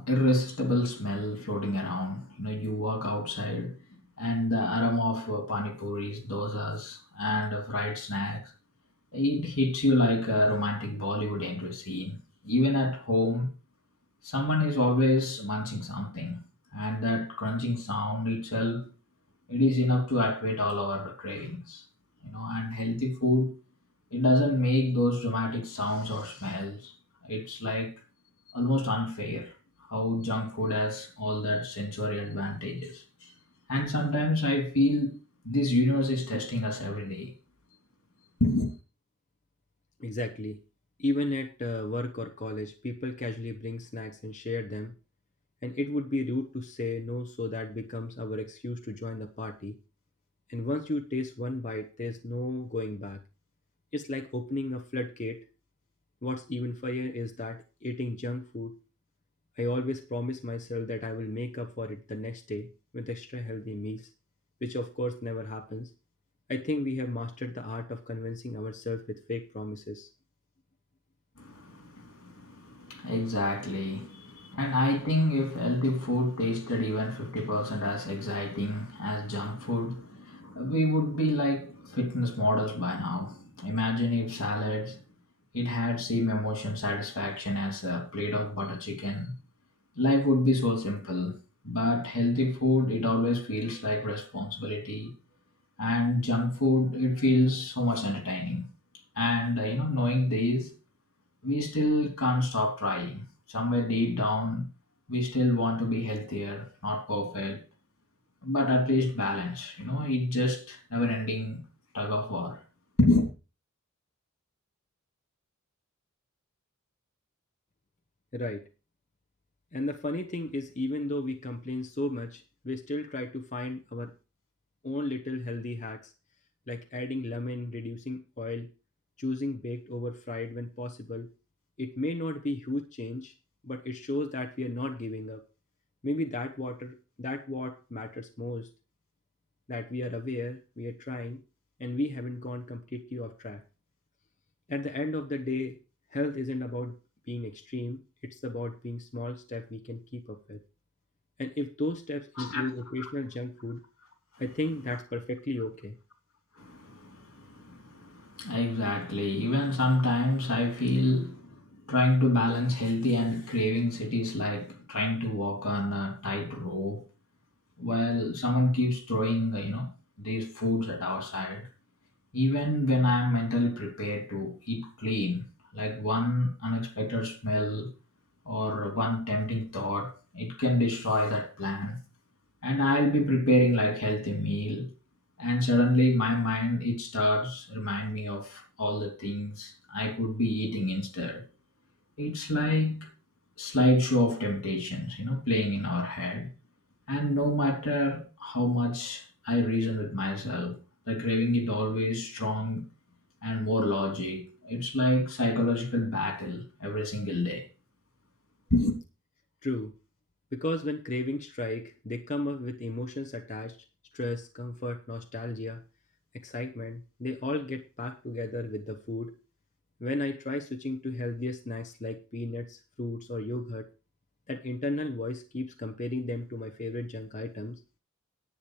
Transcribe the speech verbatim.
irresistible smell floating around. You know, you walk outside, and the aroma of uh, pani puris, dosas, and uh, fried snacks, it hits you like a romantic Bollywood entry scene. Even at home, someone is always munching something, and that crunching sound itself, it is enough to activate all our cravings. You know, and healthy food, it doesn't make those dramatic sounds or smells. It's like almost unfair how junk food has all that sensory advantages. And sometimes I feel this universe is testing us every day. Exactly. Even at uh, work or college, people casually bring snacks and share them, and it would be rude to say no, so that becomes our excuse to join the party. And once you taste one bite, there's no going back. It's like opening a floodgate. What's even funnier is that eating junk food, I always promise myself that I will make up for it the next day with extra healthy meals, which of course never happens. I think we have mastered the art of convincing ourselves with fake promises. Exactly. And I think if healthy food tasted even fifty percent as exciting as junk food, we would be like fitness models by now. Imagine if salads, it had same emotion satisfaction as a plate of butter chicken. Life would be so simple. But healthy food, it always feels like responsibility, and junk food, it feels so much entertaining. And uh, you know, knowing this, we still can't stop trying. Somewhere deep down, we still want to be healthier, not perfect, but at least balanced. You know, it just never ending tug of war. Right. And the funny thing is, even though we complain so much, we still try to find our own little healthy hacks, like adding lemon, reducing oil, choosing baked over fried when possible. It may not be huge change, but it shows that we are not giving up. Maybe that water that what matters most, that we are aware, we are trying, and we haven't gone completely off track. At the end of the day, health isn't about being extreme, it's about being small steps we can keep up with. And if those steps include occasional junk food, I think that's perfectly okay. Exactly. Even sometimes I feel trying to balance healthy and craving cities like trying to walk on a tight rope while someone keeps throwing, uh, you know, these foods at our side. Even when I'm mentally prepared to eat clean, like one unexpected smell or one tempting thought, it can destroy that plan. And I'll be preparing like healthy meal, and suddenly my mind it starts remind me of all the things I could be eating instead. It's like slideshow of temptations, you know, playing in our head. And no matter how much I reason with myself, the craving it always strong and more logic. It's like psychological battle every single day. True. Because when cravings strike, they come up with emotions attached stress, comfort, nostalgia, excitement. They all get packed together with the food. When I try switching to healthier snacks like peanuts, fruits, or yogurt, that internal voice keeps comparing them to my favorite junk items.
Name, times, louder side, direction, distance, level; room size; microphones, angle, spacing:
voice 1, 0.0-3.8 4.2-8.5 9.1-12.2 12.4-13.5 14.2-16.4 16.7-18.9 19.5-21.8 22.2-23.5 24.1-26.9 27.2-27.9 28.5-29.5 29.9-33.3 33.7-35.1 35.4-37.3 38.4-38.7 71.4-85.0 85.5-89.3 90.0-91.3 91.6-95.1 95.8-98.7 99.2-100.7 101.4-104.7 105.1-107.6 108.4-111.6 111.9-112.6 113.0-113.3 152.4-152.6 156.6-161.5 161.9-167.0 167.8-169.9 170.2-171.7 172.3-175.4 175.7-177.9 178.5-182.0 182.6-184.9 185.4-191.4 192.2-193.1 193.6-196.5 197.1-200.8 201.1-202.8 203.4-207.7 208.7-209.0, left 1 dB, 80° left, 3.1 m, -28 dB
voice 2, 40.0-40.6 41.0-44.9 45.6-49.8 50.5-53.2 53.9-55.4 56.2-58.7 59.6-62.7 62.9-64.1 64.6-65.9 66.5-70.1 118.3-118.6 119.7-124.1 124.8-126.1 126.7-128.7 129.2-131.3 131.8-133.3 133.6-135.4 136.0-138.7 139.7-141.4 141.8-143.6 144.7-145.8 146.1-147.0 147.3-150.6 151.4-153.8 154.4-156.0 209.6-209.9 210.5-213.8 214.1-215.8 216.4-219.3 220.0-223.9 224.5-227.7, left 2 dB, 35° left, 0.9 m, -34 dB
10.5 x 8.6 x 4.7 m
head